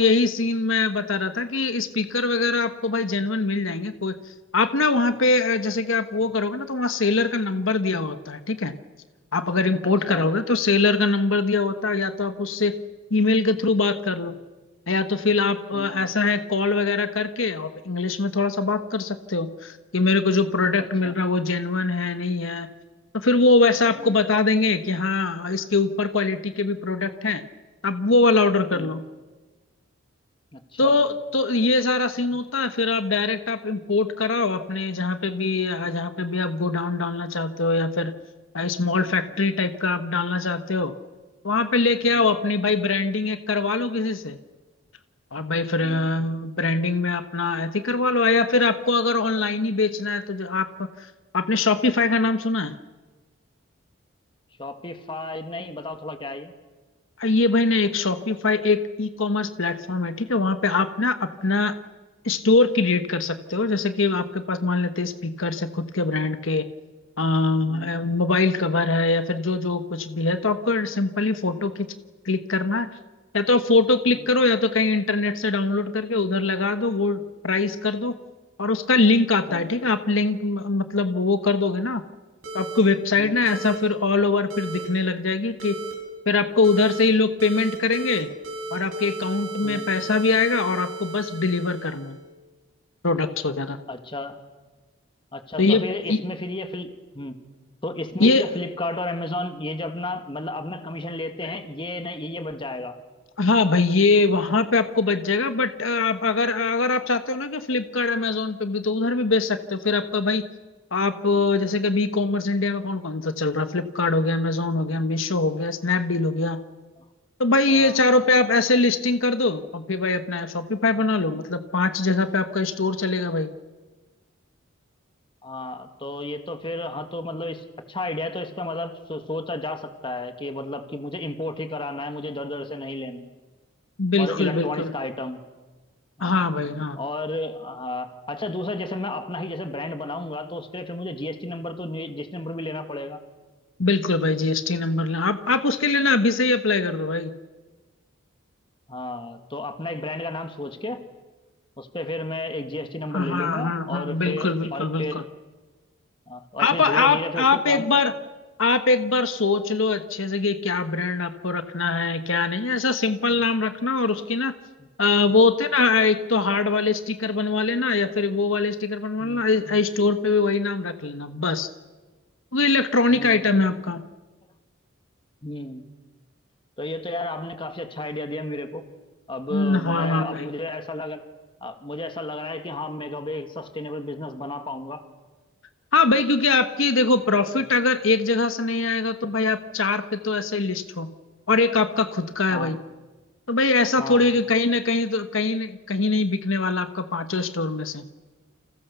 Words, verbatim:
यही सीन मैं बता रहा था कि स्पीकर वगैरह आपको भाई जेन्युइन मिल जाएंगे। कोई आप ना वहाँ पे जैसे कि आप वो करोगे ना तो वहाँ सेलर का नंबर दिया होता है, ठीक है। आप अगर इंपोर्ट करोगे तो सेलर का नंबर दिया होता है, या तो आप उससे ईमेल के थ्रू बात कर लो, या तो फिर आप ऐसा है कॉल वगैरह करके आप इंग्लिश में थोड़ा सा बात कर सकते हो कि मेरे को जो प्रोडक्ट मिल रहा है वो जेन्युइन है नहीं है। तो फिर वो वैसा आपको बता देंगे कि हाँ इसके ऊपर क्वालिटी के भी प्रोडक्ट हैं, आप वो वाला ऑर्डर कर लो। अच्छा। तो तो ये सारा सीन होता है। फिर आप डायरेक्ट आप इंपोर्ट कराओ अपने जहाँ पे भी जहाँ पे भी आप गोडाउन डालना चाहते हो, या फिर स्मॉल फैक्ट्री टाइप का आप डालना चाहते हो, वहाँ पे लेके आओ अपनी भाई ब्रांडिंग एक करवा लो किसी से, और भाई फिर ब्रांडिंग में अपना ऐसे करवा लो। या फिर आपको अगर ऑनलाइन ही बेचना है तो जो आप आपने शॉपिफाई का नाम सुना है? शॉपिफाई नहीं, बताओ थोड़ा क्या है ये। ये भाई ना एक शॉपिफाई एक ई कॉमर्स प्लेटफॉर्म है, ठीक है। वहाँ पे आप ना अपना स्टोर क्रिएट कर सकते हो। जैसे कि आपके पास मान लेते हैं स्पीकर से खुद के ब्रांड के, मोबाइल कवर है, या फिर जो जो कुछ भी है, तो आपको सिंपली फोटो खींच क्लिक करना है, या तो फोटो क्लिक करो या तो कहीं इंटरनेट से डाउनलोड करके उधर लगा दो, वो प्राइस कर दो और उसका लिंक आता है, ठीक है। आप लिंक मतलब वो कर दोगे ना तो आपको वेबसाइट ना ऐसा फिर ऑल ओवर फिर दिखने लग जाएगी कि फिर आपको उधर से ही लोग पेमेंट करेंगे और आपके अकाउंट में पैसा भी आएगा और आपको बस डिलीवर करना है प्रोडक्ट्स वगैरह। अच्छा अच्छा। तो, तो ये फिर इसमें फिर ये फिर तो इसमें ये फ्लिपकार्ट और अमेजोन ये जो अपना मतलब अपना कमीशन लेते हैं ये नहीं ये बच जाएगा? हाँ भाई ये वहां पे आपको बच जाएगा। बट आप अगर अगर आप चाहते हो ना कि फ्लिपकार्ट अमेजोन पे भी तो उधर भी बेच सकते हो। फिर आपका भाई आप जैसे कि ई कॉमर्स इंडिया में कौन कौन सा चल रहा है, फ्लिपकार्ट हो गया, अमेजोन हो गया, मीशो हो गया, स्नैपडील हो गया, तो भाई ये चारों पे आप ऐसे लिस्टिंग कर दो और फिर भाई अपना शॉपिफाई बना लो। मतलब पांच जगह पे आपका स्टोर चलेगा भाई। हाँ तो ये तो फिर हाँ तो मतलब इस अच्छा आइडिया है। तो इसका मतलब सो, सोचा जा सकता है कि मतलब कि मुझे इंपोर्ट ही कराना है, मुझे इधर उधर से नहीं लेने। बिल्कुल बिल्कुल आइटम। हाँ भाई हाँ। और हाँ, अच्छा दूसरा जैसे मैं अपना ही जैसे ब्रांड बनाऊंगा तो उसके लिए फिर मुझे जीएसटी नंबर तो जीएसटी नंबर भी लेना पड़ेगा? बिल्कुल भाई जीएसटी नंबर लेना आप आप उसके लिए ना अभी से ही अप्लाई कर दो भाई। हाँ तो अपना एक ब्रांड का नाम सोच के उस पर फिर मैं एक जीएसटी नंबर ले लूंगा। हाँ, हाँ, और बिल्कुल बिल्कुल बिल्कुल। आप आप आप एक बार आप एक बार सोच लो अच्छे से कि क्या ब्रांड आपको रखना है क्या नहीं। ऐसा सिंपल नाम रखना और उसकी ना आ, वो होते ना एक तो हार्ड वाले स्टिकर बनवा लेना या फिर वो वाले स्टिकर बनवा लेना, स्टोर पे भी वही नाम रख लेना बस। वो इलेक्ट्रॉनिक आइटम है आपका। हम्म तो ये तो यार आपने काफी अच्छा आइडिया दिया मेरे को। अब, हाँ, हाँ, अब मुझे ऐसा लगा मुझे ऐसा लग रहा है कि हाँ मैं कभी एक सस्टेनेबल बिजनेस बना पाऊंगा। हाँ भाई क्योंकि आपकी देखो प्रॉफिट अगर एक जगह से नहीं आएगा तो भाई आप चार पे तो ऐसे लिस्ट हो और एक आपका खुद का है भाई, तो भाई ऐसा थोड़ी है कि कहीं ना कहीं तो कहीं कहीं नहीं बिकने वाला आपका पांचों स्टोर में से।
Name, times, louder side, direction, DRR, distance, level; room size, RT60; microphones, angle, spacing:
voice 1, 0.0-4.1 4.5-8.7 9.3-12.7 13.1-14.4 14.9-22.7 23.1-27.4 27.8-29.0 30.8-38.1 38.5-40.9 41.4-44.4 45.3-50.7 51.3-52.7 57.2-61.7 62.2-66.6 67.2-71.9 72.2-72.9 73.3-78.1 78.6-82.0 82.5-85.8 86.3-88.3 88.7-92.2 93.0-93.8 95.6-96.2 98.2-98.5 101.4-101.5 103.4-110.4 110.9-116.6 117.4-123.5 134.0-134.9 136.2-137.0 143.8-147.3 153.1-155.2 156.6-158.1 158.6-164.5 165.0-171.7 172.5-174.0 179.5-180.5 185.9-191.1 191.5-192.8 193.5-198.0, left 3 dB, 80° left, 10 dB, 1.2 m, -22 dB
voice 2, 15.7-16.1 21.0-21.1 24.0-24.2 28.7-29.0 30.5-31.0 35.8-35.9 42.1-42.3 45.8-46.1 54.6-56.5 67.7-68.0 74.1-74.3 79.5-79.7 83.2-83.4 89.6-89.9 93.9-94.4 95.3-96.9 97.1-97.4 97.8-103.0 117.0-117.1 117.7-118.0 121.0-121.1 125.4-133.3 134.2-135.4 136.2-136.5 137.0-143.2 148.9-151.0 151.8-155.2 156.3-157.9 163.3-163.5 164.8-164.9 165.3-165.4 169.2-169.8 173.1-173.6 175.4-175.8 176.8-178.8 179.3-181.2 181.6-185.0 192.5-192.7 194.0-194.3, left 2 dB, 25° left, 7 dB, 2.0 m, -32 dB
sound 1, 82.4-82.8 83.4-83.7 84.5-84.8 85.6-85.9 86.6-87.0 87.4-88.2 88.4-92.2, right 3 dB, 85° right, 7.2 m, -35 dB
29.5 x 27.5 x 6.9 m, 1.3 s
head